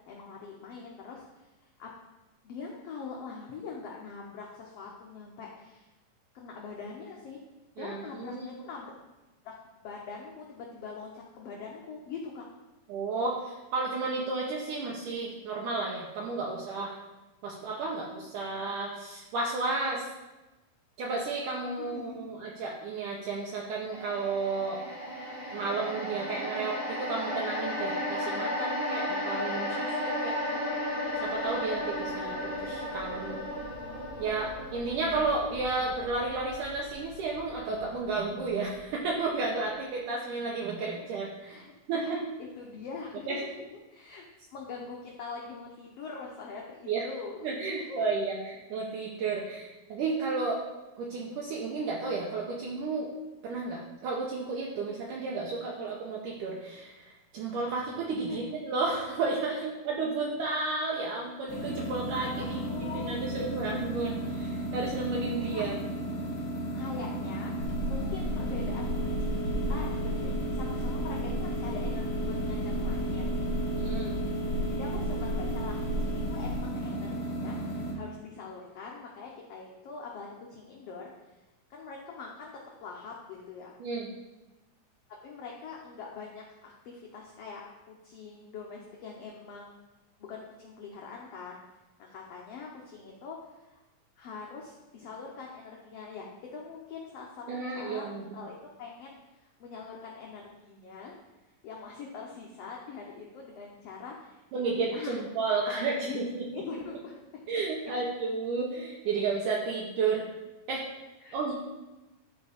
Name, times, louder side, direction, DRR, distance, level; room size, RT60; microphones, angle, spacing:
voice 1, 0.1-1.9 2.4-5.9 6.3-7.4 7.8-8.9 9.4-9.5 9.8-12.4 21.8-22.4 35.0-35.4 41.0-41.1 41.4-44.2 44.5-48.0 58.3-58.5 59.5-59.6 62.4-63.3 65.5-65.6 66.7-67.5 67.9-73.3 74.8-81.1 81.7-82.5 82.8-83.7 85.2-89.7 90.2-91.6 92.0-93.8 94.2-99.1 99.4-101.1 101.6-105.3 105.7-106.2 106.5-107.6 111.2-111.4, left 5 dB, 90° left, -1 dB, 1.3 m, -43 dB
voice 2, 7.8-8.5 12.9-17.0 17.4-20.1 21.0-24.8 25.5-30.3 31.2-33.4 34.2-41.6 41.9-42.2 43.3-43.4 46.9-47.0 47.4-50.6 51.0-53.1 53.4-62.6 63.0-65.8 73.7-74.2 83.8-84.1 97.5-98.2 104.5-106.4 107.5-110.2 110.7-110.8 111.3-111.5, right 3 dB, 75° right, -2 dB, 2.2 m, -32 dB
sound 1, 23.9-38.2 38.6-38.7, left 1 dB, 15° left, 1.7 m, -34 dB
sound 2, 61.5-77.9, right 1 dB, 5° right, 1.1 m, -34 dB
Telephone, 67.6-76.6, equal, 60° left, 3.1 m, -33 dB
12.5 x 4.5 x 3.5 m, 1.1 s
omnidirectional pair, 3.9 m